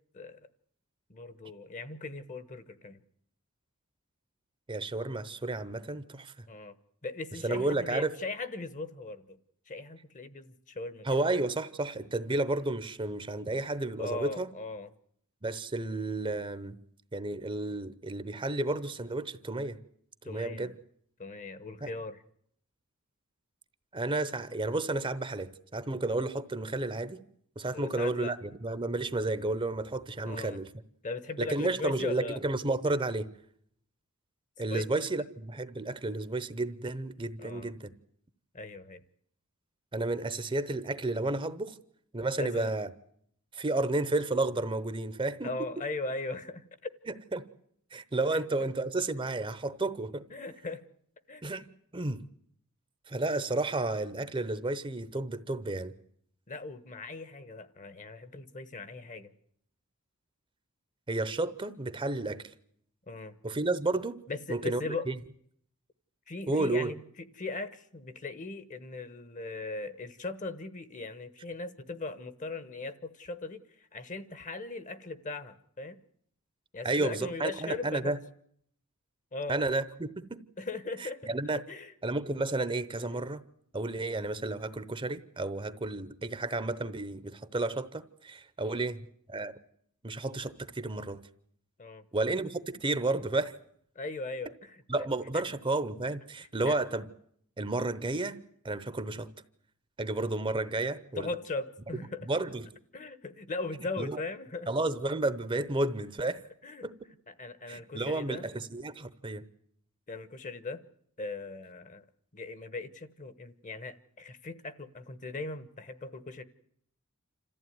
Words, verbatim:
آه، برضو يعني ممكن هي فول برجر كمان. هي الشاورما السوري عامة تحفة. اه ب- بس بس مش انا اي بقول حد لك، بي... مش عارف، اي حد بيظبطها برضه، مش اي حد تلاقيه بيظبط شاورما هو كده. ايوه صح صح، التتبيلة برضو مش مش عند اي حد بيبقى اه ظابطها. اه. بس ال يعني ال اللي بيحلي برضو السندوتش التومية، التومية تومية. بجد. تومية لا، والخيار. انا سع... يعني بص، انا ساعات بحالات، ساعات ممكن اقول له حط المخلل عادي، وساعات ممكن وساعات اقول له لا، لا. يعني ما ما- ماليش مزاج، اقول له ما تحطش يا عم اه. مخلل، فاهم؟ انت بتحب لكن الاكل قشطه، مش سبايسي لكن لكن ولا مش معترض عليه. سبايسي؟ السبايسي، لا بحب الاكل السبايسي جدا جدا اه. جدا. ايوه ايوه. انا من اساسيات الاكل لو انا هطبخ ان مثلا لازم. يبقى في قرنين فلفل اخضر موجودين، فاهم؟ اه ايوه ايوه. لو انتوا انتوا اساسي معايا هحطكم. فلا الصراحه الاكل السبايسي توب التوب يعني. لا ومع اي حاجه بقى، يعني بحب السبايسي مع اي حاجه. هي الشطه بتحلي الاكل. اه. وفي ناس برضو بس ممكن بس يقول لك بق- ايه. في في قول يعني قول. في في اكل بتلاقيه ان ال- الشطه دي بي يعني في ناس بتبقى مضطره ان هي تحط الشطه دي عشان تحلي الاكل بتاعها، فاهم؟ يعني ساعات ايوه الاكل ما بالظبط، بيبقاش انا حلو انا انا فيحط. ده، انا اه. ده. يعني انا انا ممكن مثلا ايه كذا مره اقول ايه، يعني مثلا لو هاكل كشري او هاكل اي حاجه عامه بي- بيتحط لها شطه، اقول اه ايه آه مش هحط شطه كتير المره دي، اه. ولاقيني بحط كتير برضه، فاهم؟ ايوه ايوه. لا ما بقدرش اقاوم، فاهم؟ اللي هو يعني طب المره الجايه انا مش هاكل بشطه، اجي برضه المره الجايه اقول تحط لا، شط. برضه. لا اللي وبتزود، هو فاهم؟ خلاص فاهم، بق- بقيت مدمن، فاهم؟ انا انا اللي هو الكشري من ده، الاساسيات حرفيا. يعني الكشري ده آه جا- ما بقيتش اكله، يعني خفيت اكله. انا كنت دايما بحب اكل كشري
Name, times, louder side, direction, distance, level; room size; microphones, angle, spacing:
voice 1, 1.1-3.0 6.5-6.7 7.0-9.4 9.7-11.2 14.0-14.9 20.2-20.7 21.2-22.2 27.7-28.3 30.2-30.6 31.0-32.4 34.6-35.1 37.4-37.7 38.5-39.0 42.4-42.7 45.4-46.9 48.6-48.7 50.3-50.9 51.3-51.5 56.5-59.3 63.1-63.4 64.3-65.1 66.3-73.6 73.9-76.0 76.7-78.1 79.3-79.6 80.6-81.3 81.7-81.9 88.6-88.9 91.8-92.0 93.9-94.8 96.7-96.8 101.2-102.3 102.9-104.7 106.6-106.9 107.3-108.5 110.1-110.8 111.2-112.0 112.3-116.4, left 3 dB, 35° left, 1.1 m, -39 dB
voice 2, 4.7-6.5 7.4-8.2 11.0-14.5 15.4-16.8 17.1-19.8 20.2-20.8 21.8-21.9 23.9-27.2 27.6-30.7 31.4-33.3 34.6-37.9 39.9-41.8 42.1-42.9 43.5-45.5 47.1-47.4 47.9-50.2 51.4-51.7 51.9-52.2 53.1-55.9 61.1-62.5 63.4-64.2 64.5-65.1 66.5-66.9 76.8-78.2 79.5-80.4 81.0-81.6 82.0-83.4 83.7-89.5 90.0-91.2 92.1-93.5 94.9-97.1 97.6-99.3 100.0-101.3 102.2-102.6 104.0-104.2 104.7-106.4 106.8-107.0 107.7-109.4, right 2 dB, 25° right, 0.9 m, -32 dB
27.0 x 14.5 x 9.4 m
head